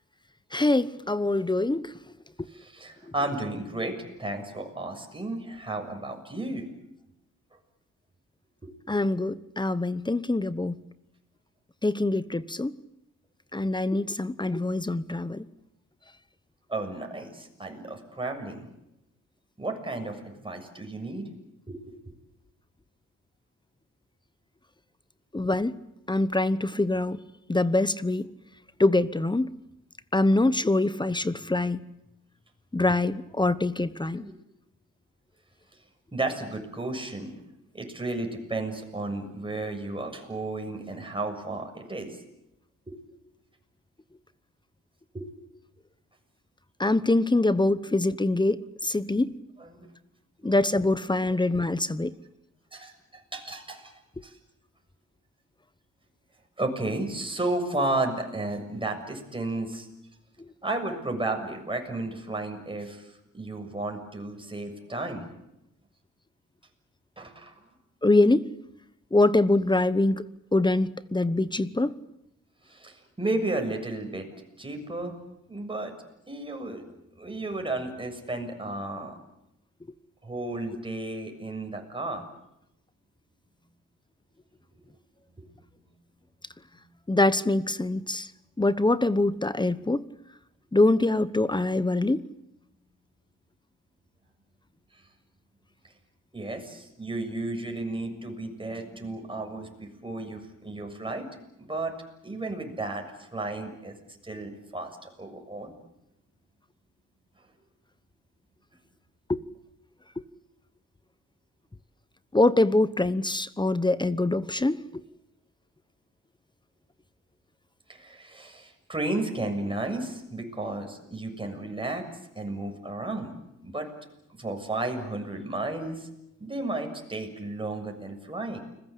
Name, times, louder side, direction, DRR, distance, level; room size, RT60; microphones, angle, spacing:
voice 1, 0.5-1.9 8.9-10.8 11.8-12.7 13.5-15.5 25.3-25.8 26.1-27.2 27.5-28.3 28.8-29.5 30.1-31.8 32.7-34.2 46.8-49.3 50.4-52.1 60.4-60.5 68.0-68.5 69.1-70.3 70.5-71.9 87.1-88.3 88.6-90.0 90.7-92.2 109.3-109.4 112.3-115.0, left 2 dB, 15° left, 16 dB, 1.0 m, -24 dB
voice 2, 2.5-6.7 8.6-8.7 16.7-18.7 19.6-21.3 21.7-22.0 34.2-34.3 36.1-37.3 37.7-42.2 42.9-43.0 45.1-45.3 49.6-49.9 50.4-50.6 52.7-53.9 54.2-54.3 56.6-59.9 60.6-63.1 63.3-65.2 67.2-67.5 72.7-75.1 75.5-75.9 76.3-76.8 77.2-79.1 80.2-82.2 86.7-86.8 96.3-101.3 101.6-101.9 102.2-103.1 103.3-104.0 104.2-105.7 117.9-122.1 122.4-123.3 123.6-123.9 124.4-126.1 126.4-128.6, right 2 dB, 15° right, 3 dB, 7.0 m, -33 dB
30.0 x 21.0 x 8.5 m, 0.87 s
cardioid pair, 95°, 32 cm